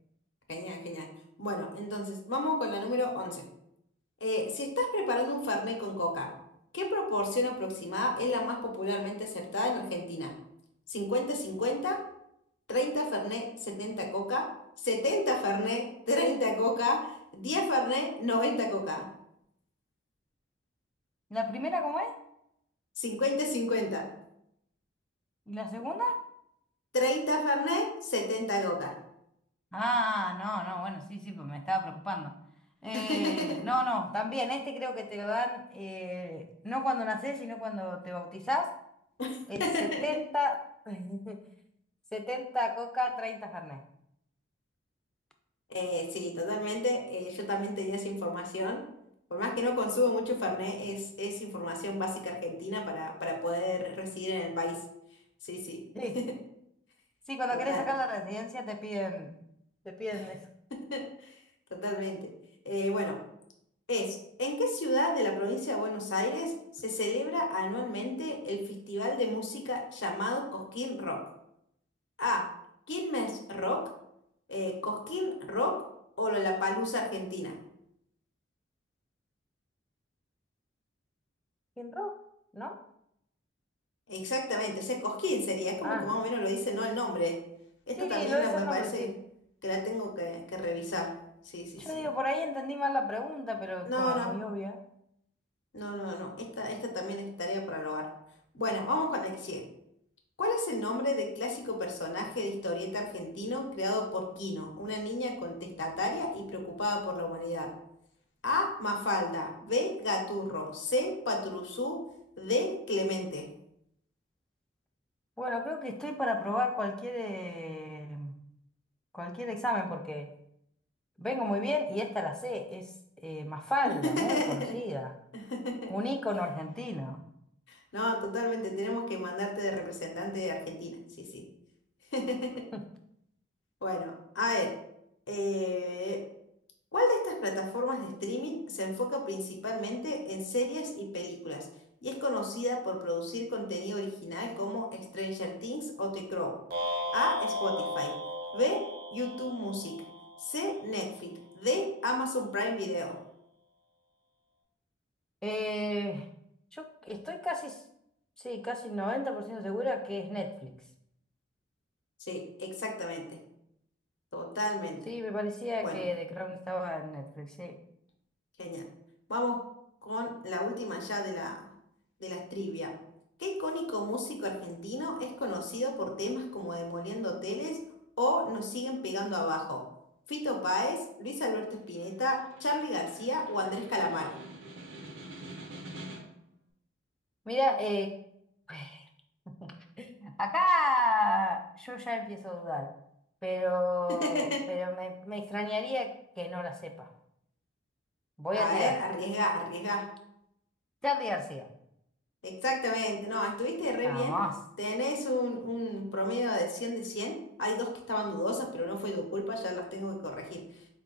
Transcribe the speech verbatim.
Genial, genial. Bueno, entonces vamos con la número once. Eh, si estás preparando un fernet con coca, ¿qué proporción aproximada es la más popularmente aceptada en Argentina? ¿cincuenta cincuenta? ¿treinta fernet, setenta coca? ¿setenta fernet, treinta coca? ¿diez fernet, noventa coca? ¿La primera cómo es? cincuenta cincuenta. ¿Y la segunda? treinta fernet, setenta coca. Ah, no, no, bueno, sí, sí, pues me estaba preocupando. Eh, no, no, también este creo que te lo dan eh, no cuando nacés, sino cuando te bautizás. Es setenta, setenta coca, treinta fernet. Eh, sí, totalmente. Eh, yo también tenía esa información. Por más que no consumo mucho fernet, es, es información básica argentina para, para poder residir en el país. Sí, sí. Sí, sí, cuando querés sacar la residencia te piden, te piden eso. Totalmente. Eh, bueno, es, ¿en qué ciudad de la provincia de Buenos Aires se celebra anualmente el festival de música llamado Cosquín Rock? A. Quilmes Rock, eh, Cosquín Rock o Lollapalooza Argentina. ¿Cosquín Rock? ¿No? Exactamente, ese Cosquín sería, como ah. que más o menos lo dice, no el nombre. Esto sí, también me nombre, parece sí. que la tengo que, que revisar. Sí, sí, Yo sí. digo, por ahí entendí mal la pregunta, pero no, no. muy obvia. No, no, no, esta, esta también es tarea para lograr. Bueno, vamos con la que sigue. ¿Cuál es el nombre del clásico personaje de historieta argentino creado por Quino, una niña contestataria y preocupada por la humanidad? A. Mafalda, B. Gaturro, C. Patrusú, D. Clemente. Bueno, creo que estoy para probar cualquier, eh, cualquier examen porque vengo muy bien y esta la sé, es eh, Mafalda, muy conocida, un ícono argentino. No, totalmente, tenemos que mandarte de representante de Argentina, sí, sí. Bueno, a ver, eh, ¿cuál de estas plataformas de streaming se enfoca principalmente en series y películas y es conocida por producir contenido original como Stranger Things o The Crow? A. Spotify, B. YouTube Music, C. Netflix, D. Amazon Prime Video. Eh, yo estoy casi, sí, casi noventa por ciento segura que es Netflix. Sí, exactamente. Totalmente. Sí, me parecía bueno. que The Crown estaba en Netflix, sí. Genial. Vamos con la última ya de la, de la trivia. ¿Qué icónico músico argentino es conocido por temas como Demoliendo Hoteles o Nos Siguen Pegando Abajo? ¿Fito Páez, Luis Alberto Spinetta, Charly García o Andrés Calamaro? Mira, eh, acá yo ya empiezo a dudar, pero, pero me, me extrañaría que no la sepa. Voy a, a ver, arriesgar, arriesgar. Charly García. Exactamente, no, estuviste re bien. Vamos. Tenés un, un promedio de cien de cien. Hay dos que estaban dudosas, pero no fue tu culpa, ya las tengo que corregir.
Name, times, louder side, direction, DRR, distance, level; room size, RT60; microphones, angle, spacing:
voice 1, 0.5-1.1 1.4-3.4 4.2-6.3 6.7-10.3 10.9-12.0 12.7-14.5 14.8-19.0 23.0-24.1 26.9-28.9 32.9-33.6 39.2-40.2 45.7-48.8 49.3-54.8 55.4-55.8 56.1-56.2 57.5-57.8 60.1-60.3 60.9-61.3 61.7-62.3 62.6-63.2 63.9-71.2 72.2-72.4 72.9-73.8 74.5-75.8 76.2-77.6 84.1-87.4 87.9-89.1 89.6-91.1 91.5-92.1 93.9-94.3 95.7-98.1 98.5-99.6 100.4-107.7 108.4-112.0 112.4-113.5 123.8-124.8 125.3-125.9 127.7-131.4 132.1-132.5 133.8-134.7 135.3-136.2 136.9-141.7 142.0-146.5 147.1-148.1 148.5-148.8 149.1-149.9 150.5-153.2 162.3-163.4 164.3-165.0 165.8-166.0 168.6-168.8 169.3-169.6 170.0-171.7 172.2-172.9 173.4-177.8 178.2-179.8 180.3-184.3 194.1-194.6 198.5-200.0 202.4-204.4 204.8-210.6, left 1 dB, 75° left, 3 dB, 0.7 m, -32 dB
voice 2, 21.3-22.1 25.5-26.2 29.7-32.3 32.8-38.7 39.5-40.6 40.9-41.4 42.1-43.8 55.9-56.1 57.3-59.4 59.9-60.4 81.8-82.1 82.5-82.7 85.8-86.1 88.0-89.1 91.8-94.8 115.4-118.3 119.1-120.3 121.2-122.9 123.2-125.1 125.9-127.2 132.7-132.8 155.4-156.2 156.7-157.8 158.4-160.7 165.1-167.7 187.5-188.1 188.7-189.0 190.0-192.9 193.4-196.1 196.4-197.1 198.4-199.0 201.0-201.7 204.0-204.5, left 1 dB, 5° left, 2 dB, 0.3 m, -33 dB
sound 1, 146.7-151.0, left 1 dB, 50° right, 0.5 m, -36 dB
Snare drum, 181.6-186.5, right 1 dB, 80° right, 0.7 m, -47 dB
4.4 x 2.4 x 3.7 m, 0.75 s
head